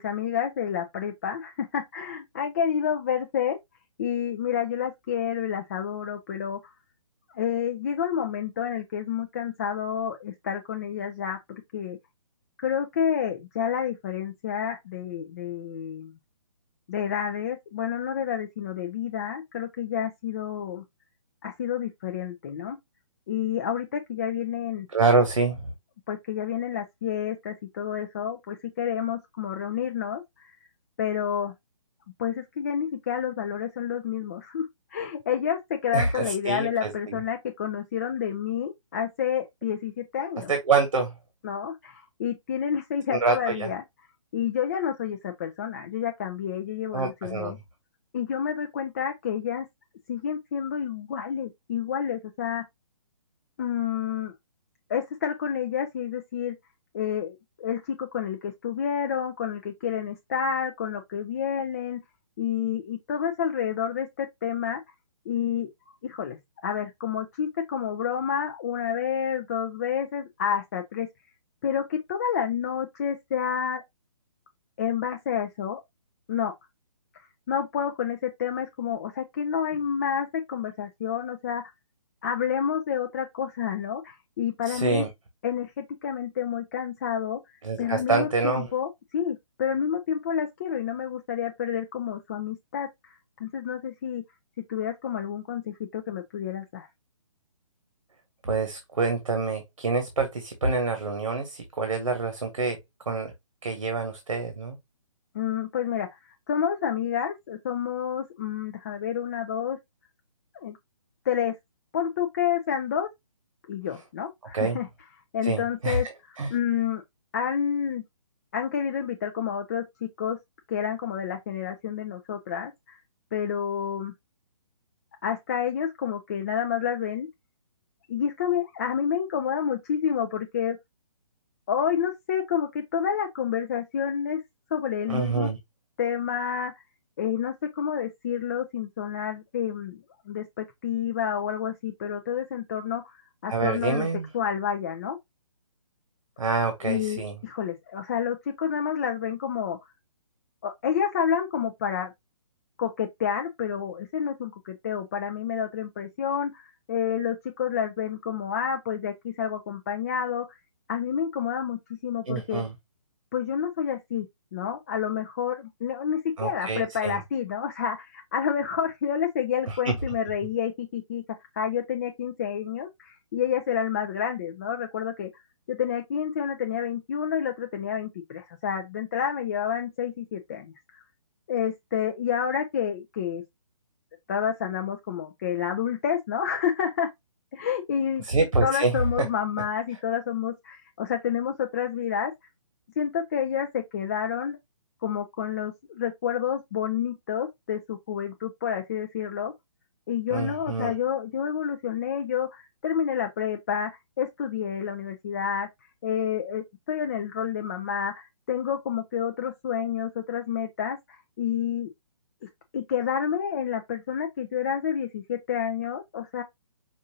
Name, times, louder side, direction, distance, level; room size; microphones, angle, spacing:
voice 1, 0.0-3.6 4.0-6.6 7.3-12.0 12.6-16.1 16.9-20.8 21.4-22.8 23.3-24.9 26.1-30.5 31.0-31.5 32.2-40.5 41.4-43.8 44.3-47.6 48.1-49.7 50.1-52.6 53.6-54.3 54.9-56.6 56.9-62.0 62.4-64.8 65.3-66.4 66.6-71.1 71.6-73.8 74.8-75.8 76.3-76.5 77.1-81.6 82.2-85.1 85.4-87.4 87.8-93.1 93.4-94.2 94.7-96.9 105.3-109.8 110.5-110.8 111.3-111.5 111.9-113.1 113.7-114.9 115.3-116.1 116.5-117.0 117.3-118.0 118.5-120.4 120.7-123.0 123.3-124.1 125.2-127.3 128.1-130.8 131.7-134.4 134.7-135.5 136.0-136.7 137.2-140.0 140.3-144.1 144.3-145.2 146.8-149.8 150.6-152.1 152.8-160.6 160.9-162.6 163.3-164.3 164.5-171.2 171.5-175.4 175.7-181.0 181.5-183.4 184.3-187.1 187.5-188.3 188.6-192.3 193.0-194.6 195.0-199.5 200.1-205.7 206.0-211.9 212.7-216.4, left 8 dB, 30° left, 0.4 m, -29 dB
voice 2, 24.9-25.7 35.9-37.2 40.5-41.1 43.1-43.7 46.9-47.6 84.7-85.1 87.6-88.7 98.4-102.8 103.1-103.3 103.6-104.8 114.5-114.8 115.4-116.0 116.4-116.5 135.1-135.6 143.5-144.3 146.4-147.3 162.3-162.7 166.4-167.2 169.7-169.9 188.3-189.0 200.3-200.9, right 4 dB, 85° right, 1.2 m, -26 dB
5.2 x 2.6 x 2.7 m
hypercardioid pair, 150°, 17 cm